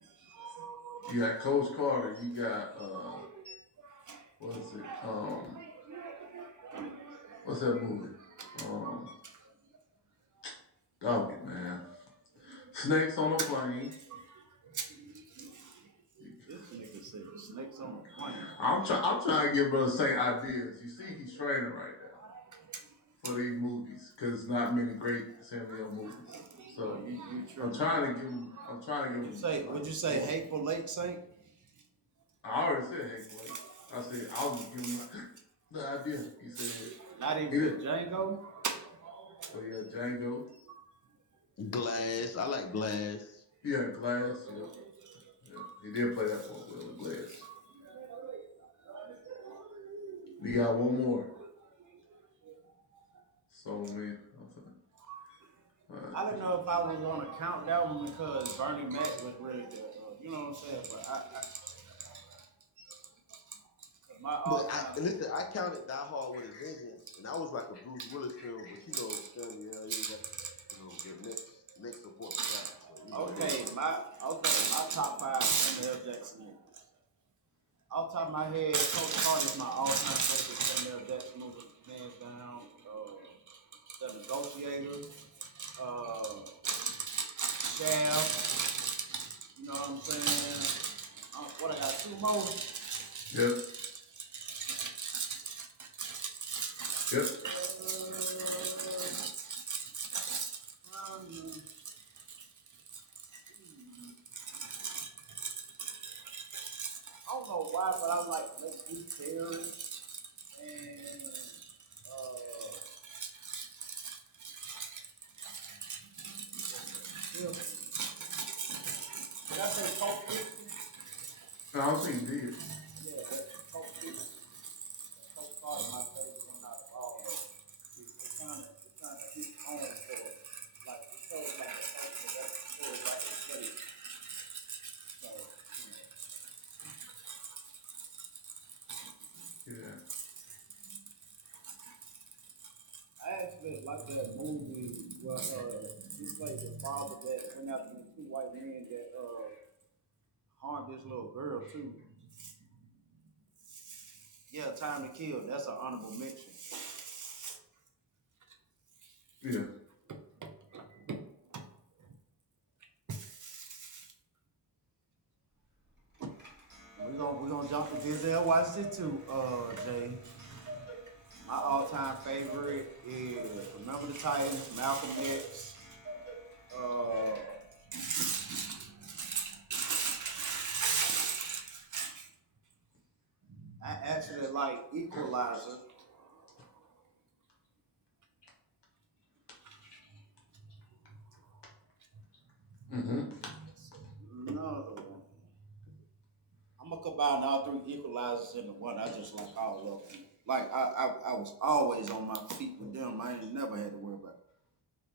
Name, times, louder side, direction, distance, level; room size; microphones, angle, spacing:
voice 1, 0.2-1.1 2.9-3.6 3.8-4.2 4.8-7.7 8.4-8.9 11.8-12.0 12.5-12.6 13.4-13.5 14.1-14.2 14.7-15.7 16.2-18.6 21.0-21.2 22.2-22.8 23.2-23.3 25.7-28.1 28.6-28.8 29.4-31.2 33.5-34.5 34.8-35.1 36.6-39.8 44.6-45.2 45.6-45.8 47.0-48.5 48.9-50.4 52.5-52.6 55.1-55.2 56.1-62.4 62.9-63.0 63.3-63.4 64.2-64.9 68.9-69.2 69.9-71.1 72.3-76.5 77.9-83.6 83.9-93.5 94.2-100.6 100.9-101.9 103.6-110.2 110.5-111.7 112.0-115.0 115.4-121.7 122.5-124.7 125.4-127.5 128.0-128.7 129.0-136.4 136.8-137.5 138.2-138.3 138.9-139.5 140.1-140.2 141.8-141.9 143.2-149.5 150.6-152.0 152.4-152.5 153.9-154.0 154.5-157.6 160.1-161.2 161.5-161.6 163.1-164.1 166.2-166.3 167.0-170.8 171.4-175.8 176.7-177.6 177.9-182.3 183.6-185.8 193.9-195.2 196.8-200.2 200.5-204.3, right 4 dB, 45° right, 0.5 m, -37 dB
voice 2, 1.1-3.2 4.4-5.6 7.4-8.1 8.5-9.1 10.4-10.5 11.0-11.8 12.4-13.9 16.2-16.7 18.2-22.2 23.2-26.4 26.7-27.0 27.6-29.8 30.1-30.3 32.4-33.5 33.9-35.2 35.7-36.9 37.5-37.7 39.5-40.4 43.6-44.7 45.5-47.4 50.4-51.3 53.5-54.5 55.9-56.1 66.3-66.4 71.0-71.1 93.3-93.5 97.1-97.3 121.7-122.5 139.7-140.0 151.6-151.7 159.4-159.7 172.2-172.4 177.1-177.5 184.0-184.4 185.1-185.3 192.9-193.2 195.9-196.0 199.2-199.3 202.8-202.9, left 3 dB, 75° left, 1.2 m, -34 dB
voice 3, 41.6-43.4 64.5-70.2 70.7-74.0, left 3 dB, 40° left, 0.5 m, -38 dB
Clock, 166.1-177.8, right 1 dB, 25° right, 1.2 m, -46 dB
3.2 x 2.6 x 2.8 m
wide cardioid pair, 85°, 42 cm